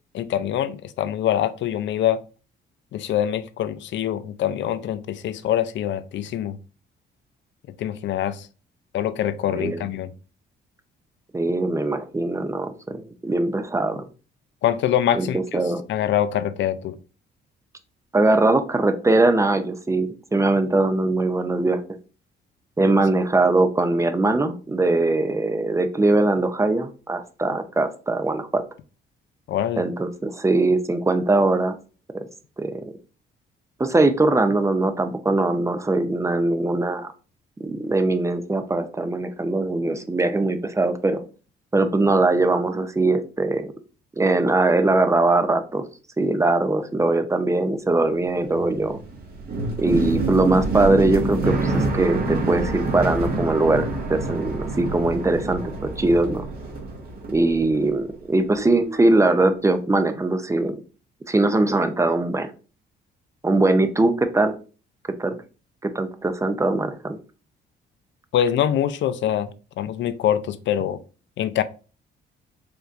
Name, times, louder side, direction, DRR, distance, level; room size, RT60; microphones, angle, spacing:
voice 1, 0.1-2.2 2.9-6.6 7.8-8.5 8.9-10.1 14.6-15.6 15.9-17.0 29.5-29.8 68.3-71.0 71.4-71.6, left 10 dB, 65° left, 13 dB, 0.5 m, -24 dB
voice 2, 9.5-9.9 11.3-14.0 15.1-15.8 18.1-21.8 22.8-28.6 29.8-31.8 32.1-32.2 32.6-32.9 33.8-37.1 37.6-41.2 41.7-43.7 44.2-45.8 46.2-49.0 49.8-56.5 57.3-60.8 61.3-62.5 63.4-64.5 65.2-65.4 65.8-67.2, right 2 dB, 15° right, 9 dB, 0.6 m, -21 dB
sound 1, 48.0-58.2 58.4-59.3, right 2 dB, 50° right, 1.5 m, -27 dB
4.9 x 3.3 x 2.5 m, 0.36 s
cardioid pair, 90°, 20 cm